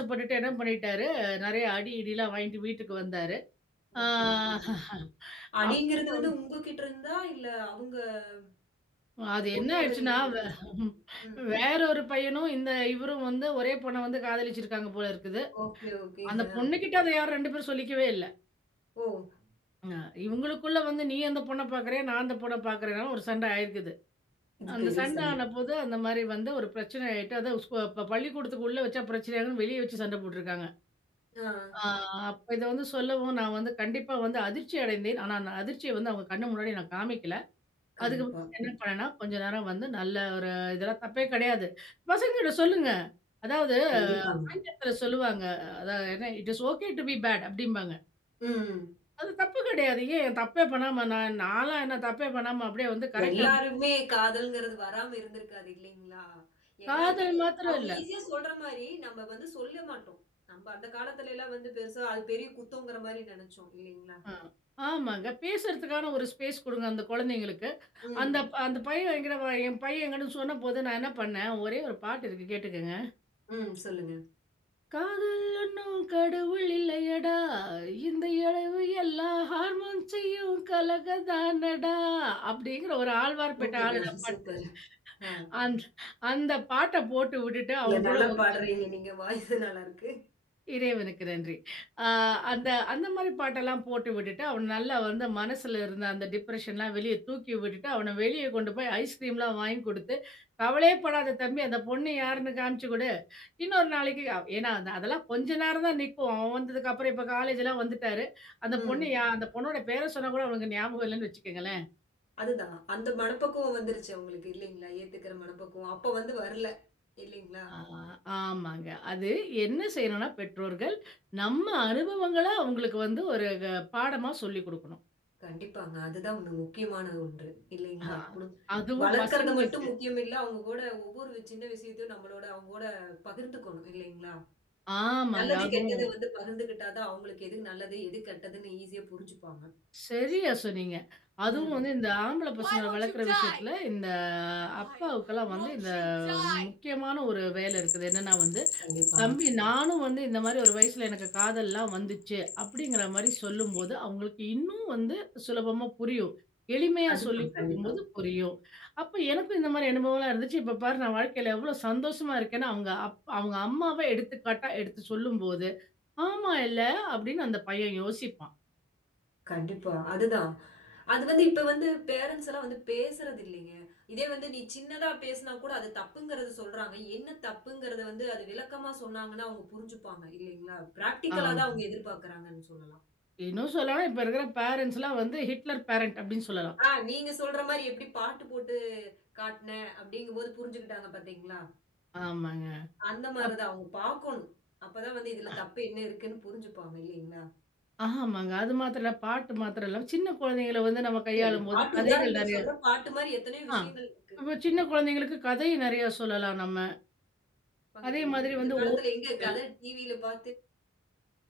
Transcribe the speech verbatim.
பட்டுட்டு என்ன பண்ணிட்டாரு, நெறைய அடி இடிலாம் வாங்கிட்டு வீட்டுக்கு வந்தாரு. ஆ அப்போ அடிங்கிறது வந்து உங்ககிட்ட இருந்தா, இல்ல அவங்க அது என்ன பொண்ணோட ஆயிடுச்சுன்னா, வீட்ல வே இருந்தா? ம். வேற ஒரு பையனும், இந்த இவரும் வந்து ஒரே பொண்ண வந்து காதலிச்சிருக்காங்க போல இருக்குது. ஓகே, அந்த ஓகேங்க. பொண்ணுகிட்ட அத யாரும் ரெண்டு பேரும் சொல்லிக்கவே இல்ல. ஓ! அ இவங்களுக்குள்ள வந்து நீ அந்த பொண்ண பார்க்குறியா, நான் அந்த பொண்ண பார்க்குறேனான்னு ஒரு சண்டை ஆயிருக்குது. இது அந்த பெரிய சண்டை சண்ட. ஆனபோது, அந்த மாரி வந்து ஒரு பிரச்சனை ஆயிட்டு, அதான் ஸ்கூ ப பள்ளிக்கூடத்துக்கு உள்ள வச்சா பிரச்சனை ஆகும்ன்னு வெளிய வச்சு சண்டை போட்டுருக்காங்க. ஆ. ஆ அப்ப இத வந்து சொல்லவும் நான் வந்து கண்டிப்பா வந்து அதிர்ச்சி அடைந்தேன். ஆனா அந்த அதிர்ச்சிய வந்து அவங்க கண்ணு முன்னாடி நான் காமிக்கல. கண்டிப்பா. அதுக்கப்புறம் என்ன பண்ணேன்னா, கொஞ்ச நேரம் வந்து நல்ல ஒரு இதெல்லாம் தப்பே கிடையாது. பசங்ககிட்ட சொல்லுங்க. அதாவது கண்டிப்பாங்க. ஆங்கிலத்தில சொல்லுவாங்க. அதாவது என்ன "it is okay two be bad" அப்படிம்பாங்க. ம். அது தப்பு கிடையாது. ஏன் தப்பே பண்ணாம நான் நான்லாம் என்ன தப்பே பண்ணாம அப்படியே வந்து கரெக்ட்டா எல்லாருமே காதல்ங்கிறது வராம இருந்திருக்காது இல்லைங்களா? ஏன்னா, காதல் மாத்திரம் அவங்க இல்ல. ஈஸியா சொல்ற மாரி நம்ம வந்து சொல்ல மாட்டோம். நம்ப அந்த காலத்துலலாம் வந்து பெருசா அது பெரிய குத்தம்ங்கிற மாரி நெனச்சோம் இல்லைங்களா? ஆ. ஆமாங்க. பேசுறதுக்கான ஒரு ஸ்பேஸ் குடுங்க அந்த குழந்தைங்களுக்கு. அந்த ம். ப அந்த பையன் என்கிட்ட வ என் பையன் என்கிட்ட சொன்னபோது நான் என்ன பண்ணேன், ஒரே ஒரு பாட்டு இருக்கு கேட்டுக்கங்க. ம். சொல்லுங்க. காதல் ஒண்ணும் கடவுள் இல்லையடா, இந்த இழவு எல்லா ஹார்மோன்ஸையும் கலக்கதானடா, அப்படிங்கிற ஒரு ஆழ்வார்பேட்டை சூப்பருங்க, ஆளுன பாட்டு. சூப்பர். ஆ. அந்த அந்த பாட்ட போட்டு விட்டுட்டு இல்ல அவன் கூட நல்லா உட்காந்து பாடுறீங்க நீங்க. வாய்ஸ் நல்லாருக்கு. இறைவனுக்கு நன்றி. ஆ அந்த அந்த மாரி பாட்டெல்லாம் போட்டு விட்டுட்டு, அவன் நல்லா வந்து மனசுல இருந்த அந்த டிப்ரஷன்லாம் வெளிய தூக்கி விட்டுட்டு, அவன வெளிய கொண்டு போய் ஐஸ்கிரீம்லாம் வாங்கி குடுத்து, "கவலையே படாத தம்பி, அந்த பொண்ணு யாருன்னு காமிச்சு குடு. இன்னொரு நாளைக்கு" அ ஏன்னா அது அதெல்லாம் கொஞ்ச நேரம் தான் நிக்கும். அவன் வந்ததுக்கப்புறம் இப்ப காலேஜ்லாம் வந்துட்டாரு. அந்த பொண்ணு யா ம். அந்த பொண்ணோட பேர சொன்னா கூட அவனுக்கு ஞாபகம் இல்லன்னு வச்சுக்கங்களேன். அதுதான். அந்த மனப்பக்குவம் வந்துருச்சு அவங்களுக்கு இல்லைங்களா? ஏத்துக்கிற மனப்பக்குவம். அப்ப வந்து வரல. இல்லைங்களா? ஆ ஆமாங்க. அது என்ன செய்யணும்னா, பெற்றோர்கள் நம்ம அனுபவங்கள அவங்களுக்கு வந்து ஒரு க பாடமா சொல்லிக் குடுக்கணும். கண்டிப்பாங்க. அதுதான் மு முக்கியமான ஒன்று. ஆ. இல்லைங்களா? குடும் அதுவும் வளர்க்கறது மட்டும் பசங்களுக்கு. முக்கியம் இல்ல. அவங்க கூட ஒவ்வொரு சின்ன விஷயத்தையும் நம்மளோட அவங்களோட பகிர்ந்துக்கணும். இல்லைங்களா? ஆமாங்க. நல்லது, கெட்டது அதுவும் வந்து பகிர்ந்துக்கிட்டா தான் அவங்களுக்கு எது நல்லது, எது கெட்டதுன்னு ஈஸியா புரிஞ்சுப்பாங்க. சரியா சொன்னீங்க. அதுவும் வந்து ம். இந்த ஆம்பள Why பசங்கள won't you வளர்க்குற die? விஷயத்துல இந்த Why அப்பாவுக்கெல்லாம் வந்து won't இந்த you die? முக்கியமான ஒரு வேலை இருக்குது. என்னன்னா வந்து, கண்டிப்பா. "தம்பி நானும் வந்து இந்த மாரி ஒரு வயசுல எனக்கு காதல்லாம் வந்துச்சு." அப்படிங்கிற மாரி சொல்லும்போது, அவங்களுக்கு இன்னும் வந்து சுலபமா புரியும். எளிமையா கண்டிப்பா, சொல்லிக் கண்டிப்பா. குடுக்கும்போது புரியும். அப்ப எனக்கும் இந்த மாரி அனுபவம்லாம் இருந்துச்சு. இப்ப பாரு நான் வாழ்க்கையில எவ்வளோ சந்தோஷமா இருக்கேன்னு அவங்க அப் அவங்க அம்மாவ எடுத்துக்காட்டா எடுத்து சொல்லும்போது, "ஆமா இல்ல?" அப்படின்னு அந்த பையன் யோசிப்பான். கண்டிப்பா. அதுதான். அது வந்து இப்ப வந்து பேரண்ட்ஸ் எல்லாம் வந்து பேசுறது இல்லைங்க. இதே வந்து நீ சின்னதா பேசினா கூட அது தப்புங்கிறத சொல்றாங்க. என்ன தப்புங்கிறத வந்து அது விளக்கமா சொன்னாங்கன்னா அவங்க புரிஞ்சுப்பாங்க இல்லைங்களா? பிராக்டிகலா தான் அவங்க எதிர்பார்க்கறாங்கன்னு சொல்லலாம். இன்னும் சொல்லலாம், இப்ப இருக்கிற பேரண்ட்ஸ்லாம் வந்து ஹிட்லர் பேரண்ட் அப்படின்னு சொல்லலாம். ஆ நீங்க சொல்ற மாரி எப்படி பாட்டு போட்டு காட்டுனேன் அப்படிங்கும்போது புரிஞ்சுக்கிட்டாங்க பார்த்தீங்களா? ஆமாங்க. அந்த மாரி அப் தான் அவங்க பார்க்கணும். அப்பதான் வந்து இதுல தப்பு என்ன இருக்குன்னு புரிஞ்சுப்பாங்க இல்லைங்களா? ஆமாங்க. அது மாத்திரம் இல்ல, பாட்டு மாத்திரம் இல்ல. சின்ன குழந்தைங்கள வந்து நம்ம இல்ல, இல்ல. கையாளும்போது பாட்டு கதைகள் உதாரணத்துக்கு நெறைய சொல்றேன். பாட்டு மாரி எத்தனையோ ஆ விஷயங்கள் இருக்கு. இப்ப சின்ன குழந்தைங்களுக்கு கதை நெறைய சொல்லலாம் நம்ம. அதே பகிர்ந்துக்கலாம். மாதிரி இந்த வந்து காலத்துல எங்க ஓவியங்கள். கதை டிவில பார்த்து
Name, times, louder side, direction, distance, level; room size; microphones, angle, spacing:
voice 1, 0.0-3.4 3.9-5.7 6.1-6.3 9.2-15.5 15.8-15.9 16.2-18.3 19.8-23.9 24.7-30.7 31.7-37.4 38.0-43.1 43.4-48.0 49.2-53.6 56.9-58.0 64.2-64.5 64.8-73.1 74.9-84.3 84.8-84.9 85.2-88.3 90.7-111.9 117.6-125.0 128.0-128.4 128.7-129.9 134.9-136.1 139.9-141.0 141.4-148.9 149.2-156.3 156.7-165.8 166.2-168.5 181.3-181.6 183.4-186.7 192.1-192.9 193.4-193.5 195.5-195.6 198.0-202.7 203.7-203.9 204.4-206.9 208.0-209.0 209.4-209.6, left 1 dB, ahead, 0.3 m, -31 dB
voice 2, 4.0-4.8 5.5-8.5 9.3-10.5 11.2-11.4 15.5-16.7 19.0-19.3 24.6-25.4 31.3-31.8 38.0-38.5 43.9-44.5 48.4-48.9 53.2-56.4 56.8-60.1 60.5-64.2 68.0-68.4 73.5-74.2 83.6-84.7 85.2-85.5 87.8-90.2 108.7-109.1 112.4-116.8 117.2-117.8 125.4-128.5 129.0-134.4 135.3-139.7 141.5-141.8 148.8-149.4 157.1-158.0 169.5-183.0 186.8-191.7 193.0-194.5 194.8-197.5 201.3-204.4 207.9-210.5, left 2 dB, 35° left, 0.8 m, -34 dB
Yell, 142.6-143.6 144.7-145.1 145.5-146.7, right 4 dB, 80° right, 0.5 m, -33 dB
Bell, 147.7-150.1 150.4-152.0 152.5-153.9, left 12 dB, 90° left, 0.4 m, -28 dB
2.1 x 2.0 x 3.7 m
head